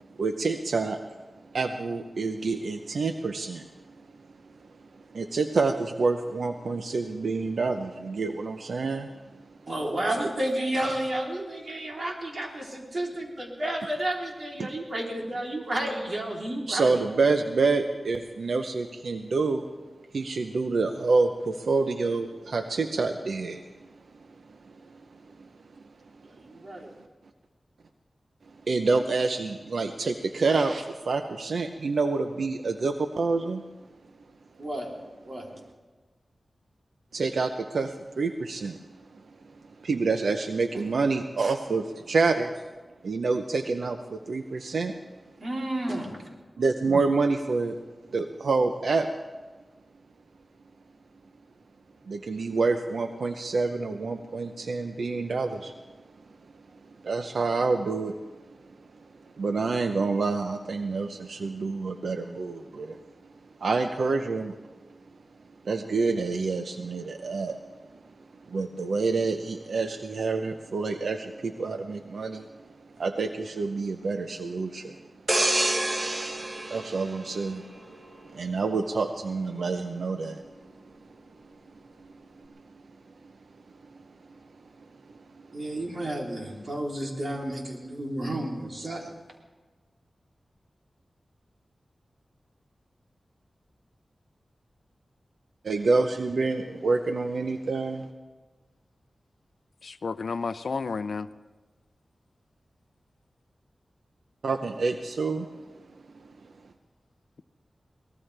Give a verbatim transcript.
With TikTok, Apple is getting ten percent. And TikTok is worth one point six billion dollars. You get what I'm saying? Oh, well, I was thinking, yo, yo, we thinking, Rocky got the statistics, the math, and everything. Yo, you breaking it down. You right, yo. You right. So the best bet, if Nelson can do, he should do the whole portfolio how TikTok did. Right. It don't actually, like, take the cutout for five percent. You know what would be a good proposal? What? What? Take out the cut for three percent. People that's actually making money off of the chatter, and you know, taking out for three percent, mm. that's more money for the whole app. That can be worth one point seven or one point ten billion dollars. That's how I would do it. But I ain't gonna lie, I think Nelson should do a better move, bro. I encourage him. That's good that he actually made an app. But the way that he actually having it for like actual people how to make money, I think it should be a better solution. That's all I'm saying. And I will talk to him and let him know that. Yeah, you might have to close this down and make a new room or something. Hey, Ghost, you been working on anything? Just working on my song right now. Talking H two?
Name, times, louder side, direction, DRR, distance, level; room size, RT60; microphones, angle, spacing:
voice 1, 0.2-1.0 1.5-3.7 5.1-9.1 16.7-19.7 20.1-23.6 24.9-25.0 25.4-25.5 28.7-33.6 37.1-38.8 39.1-39.2 39.8-42.5 43.0-44.9 46.6-47.8 48.1-49.1 52.1-55.7 57.0-58.2 59.4-63.0 63.6-64.6 65.6-67.6 68.5-72.5 73.0-75.0 76.7-77.6 78.3-80.4 82.0-82.1 83.9-84.0 95.6-98.1 104.4-105.5, right 4 dB, 80° right, 7 dB, 0.6 m, -27 dB
voice 2, 9.7-17.0 26.2-26.9 34.6-34.9 35.2-35.5 40.7-40.8 41.4-41.5 45.4-46.3 85.5-89.2, right 1 dB, 55° right, -1 dB, 3.3 m, -31 dB
sound 1, 75.3-78.0 78.4-78.6, right 1 dB, 30° right, 1.2 m, -28 dB
voice 3, 99.8-101.3, left 4 dB, 70° left, 13 dB, 0.5 m, -31 dB
23.0 x 18.5 x 3.3 m, 1.3 s
wide cardioid pair, 85°, 0 cm